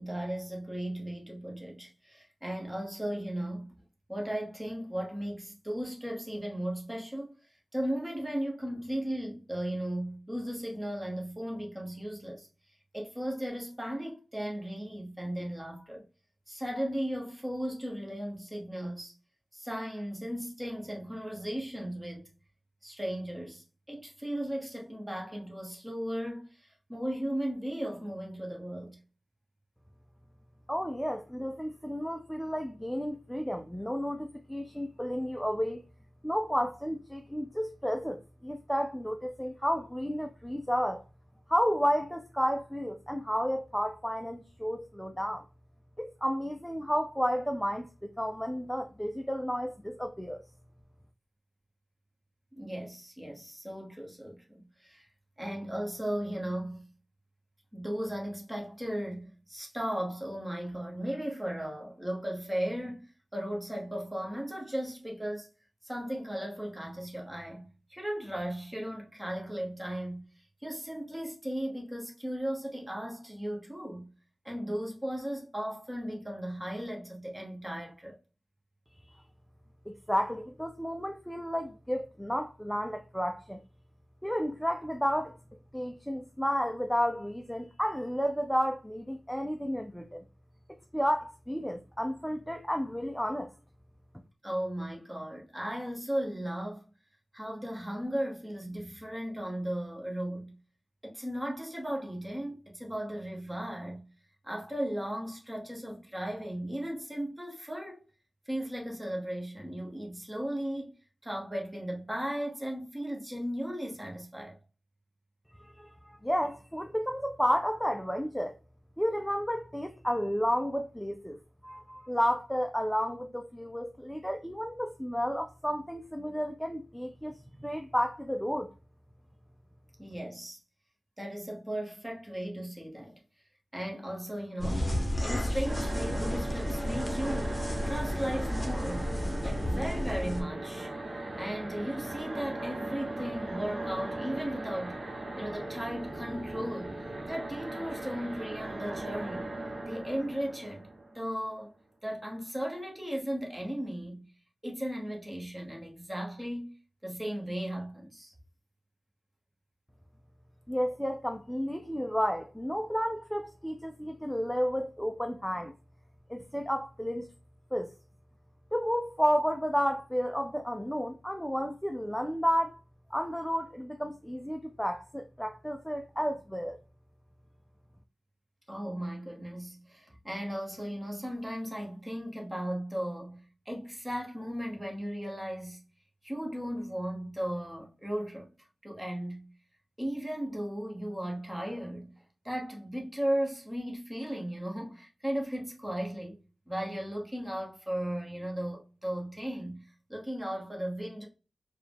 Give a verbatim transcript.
That is a great way to put it. And also, you know, what I think what makes those trips even more special, the moment when you completely, uh, you know, lose the signal and the phone becomes useless. At first, there is panic, then relief, and then laughter. Suddenly, you're forced to rely on signals, signs, instincts, and conversations with strangers. It feels like stepping back into a slower, more human way of moving through the world. Oh yes, losing signal feel like gaining freedom. No notification pulling you away, no constant checking, just presence. You start noticing how green the trees are, how wide the sky feels, and how your thought finally shows slow down. It's amazing how quiet the minds become when the digital noise disappears. Yes, yes, so true, so true. And also, you know, those unexpected stops, oh my God, maybe for a local fair, a roadside performance, or just because something colorful catches your eye. You don't rush, you don't calculate time. You simply stay because curiosity asked you to. And those pauses often become the highlights of the entire trip. Exactly. Those moments feel like gift, not planned attraction. You interact without expectation, smile without reason, and live without needing anything in return. It's pure experience, unfiltered and really honest. Oh my God. I also love how the hunger feels different on the road. It's not just about eating, it's about the reward. After long stretches of driving, even simple food feels like a celebration. You eat slowly, talk between the bites, and feel genuinely satisfied. Yes, food becomes a part of the adventure. You remember taste along with places, laughter along with the flavors. Later, even the smell of something similar can take you straight back to the road. Yes, that is a perfect way to say that. And also, you know, in a strange way, those trips make you trust life more, like very, very much. And you see that everything work out even without, you know, the tight control. The detours don't ruin the journey; they enrich it. The that uncertainty isn't the enemy; it's an invitation, and exactly the same way happens. Yes, you're completely right. No planned trips teaches you to live with open hands instead of clenched fists. To move forward without fear of the unknown, and once you learn that on the road, it becomes easier to practice, practice it elsewhere. Oh my goodness. And also, you know, sometimes I think about the exact moment when you realize you don't want the road trip to end. Even though you are tired, that bitter sweet feeling, you know, kind of hits quietly while you're looking out for, you know, the, the thing, looking out for the wind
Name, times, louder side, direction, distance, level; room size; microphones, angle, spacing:
voice 1, 0.0-3.8 4.1-7.4 7.7-12.5 12.9-16.0 16.5-19.1 19.5-22.3 22.8-29.0 52.5-55.1 55.4-56.9 57.7-65.5 65.8-70.3 70.6-74.1 74.4-78.2 94.4-96.8 97.3-100.6 101.0-104.1 104.4-108.0 108.5-110.9 111.2-114.6 130.0-130.6 131.2-133.2 133.7-137.6 137.9-139.1 139.4-140.9 141.4-145.0 145.4-149.5 149.9-150.8 151.1-151.7 152.0-154.3 154.6-156.7 157.0-158.3 178.7-185.8 186.2-188.5 188.8-189.5 190.0-192.1 192.4-196.4 196.7-201.3, equal, 10° right, 1.1 m, -36 dB
voice 2, 30.7-35.8 36.2-41.0 41.5-45.4 46.0-47.9 48.2-50.4 79.9-83.6 84.2-85.4 85.7-90.2 90.9-93.5 115.6-118.6 119.0-121.4 121.6-128.7 160.7-165.7 166.3-167.3 167.7-167.9 168.7-172.8 173.1-176.8, equal, 5° left, 0.3 m, -31 dB
sound 1, 134.6-140.4, equal, 25° left, 1.0 m, -32 dB
sound 2, 135.6-151.6, right 2 dB, 50° right, 0.7 m, -39 dB
4.7 x 2.2 x 3.5 m
wide cardioid pair, 115°, 0 cm